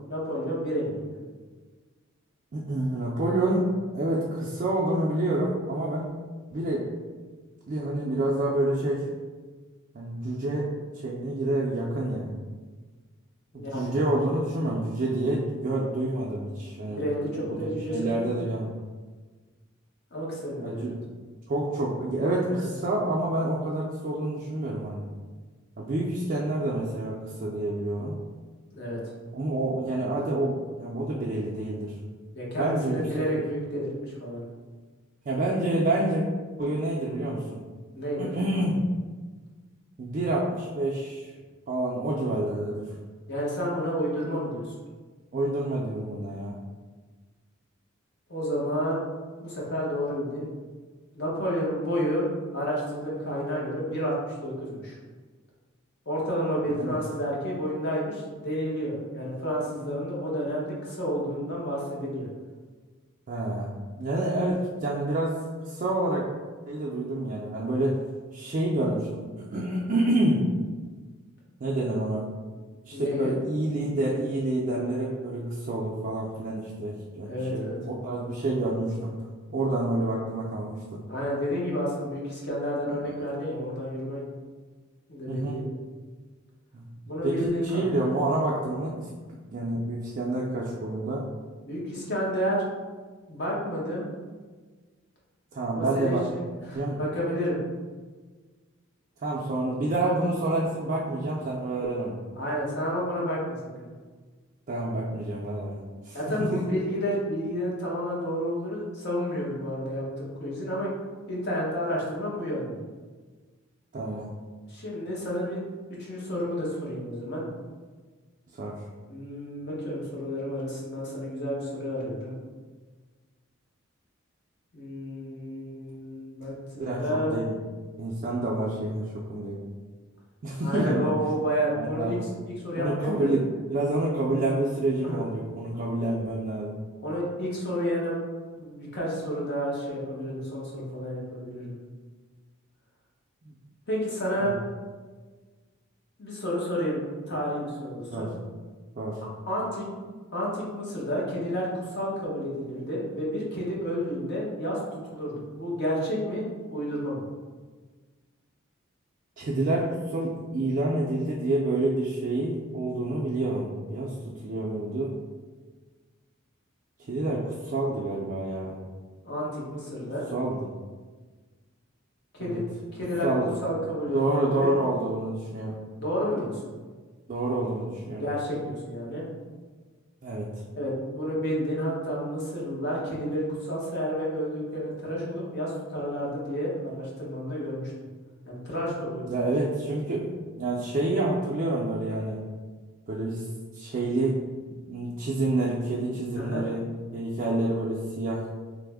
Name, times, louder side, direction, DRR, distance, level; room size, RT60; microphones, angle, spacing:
voice 1, 0.1-1.1 13.5-14.0 14.3-14.5 16.9-18.4 20.1-20.9 22.4-22.6 28.7-29.0 32.3-34.4 37.9-38.3 43.3-44.7 48.3-49.0 49.4-50.5 51.1-52.3 52.5-54.9 56.1-62.3 72.9-73.3 77.2-77.8 81.1-84.2 85.1-85.7 87.1-88.1 91.6-92.6 93.3-94.1 95.7-97.6 102.4-103.9 106.1-110.9 111.3-112.8 114.7-115.6 116.0-117.4 119.1-122.3 124.7-127.3 130.6-132.2 132.4-133.3 135.0-135.2 137.0-138.2 138.5-141.7 143.9-144.5 146.2-148.3 149.5-149.9 150.3-157.2 169.2-170.2 172.3-172.6 172.9-173.3 173.6-174.7 176.0-176.6 178.2-179.3 180.8-187.9 188.5-189.5 196.3-196.7, equal, 55° left, -5 dB, 0.9 m, -30 dB
voice 2, 2.5-6.1 6.5-6.9 7.7-9.1 9.9-10.7 11.0-12.4 13.5-17.0 17.5-17.6 17.9-18.7 20.6-20.9 21.5-25.0 25.8-28.1 29.3-31.9 32.6-33.2 35.3-36.2 36.6-37.6 38.2-38.8 40.0-41.3 41.7-42.8 45.3-46.6 56.8-57.0 63.3-63.7 64.0-66.2 66.7-68.0 68.3-70.5 71.6-72.2 72.8-79.1 79.5-80.8 85.3-85.6 86.7-86.8 87.2-89.1 89.5-91.3 95.5-96.3 96.7-97.0 99.2-102.2 104.7-106.6 113.9-114.3 118.5-118.7 126.8-127.6 128.0-129.6 130.4-131.1 131.7-132.2 132.7-136.7 143.4-143.5 144.4-144.5 148.1-148.3 149.0-149.2 159.4-165.1 167.1-168.7 170.3-170.7 172.4-172.6 173.2-173.5 174.1-175.8 177.3-178.2 180.2-180.5 189.3-192.4 193.1-193.4 193.7-194.4 194.7-196.8 197.1-198.5, right 2 dB, 40° right, -5 dB, 0.3 m, -28 dB
3.2 x 2.0 x 3.4 m, 1.4 s
head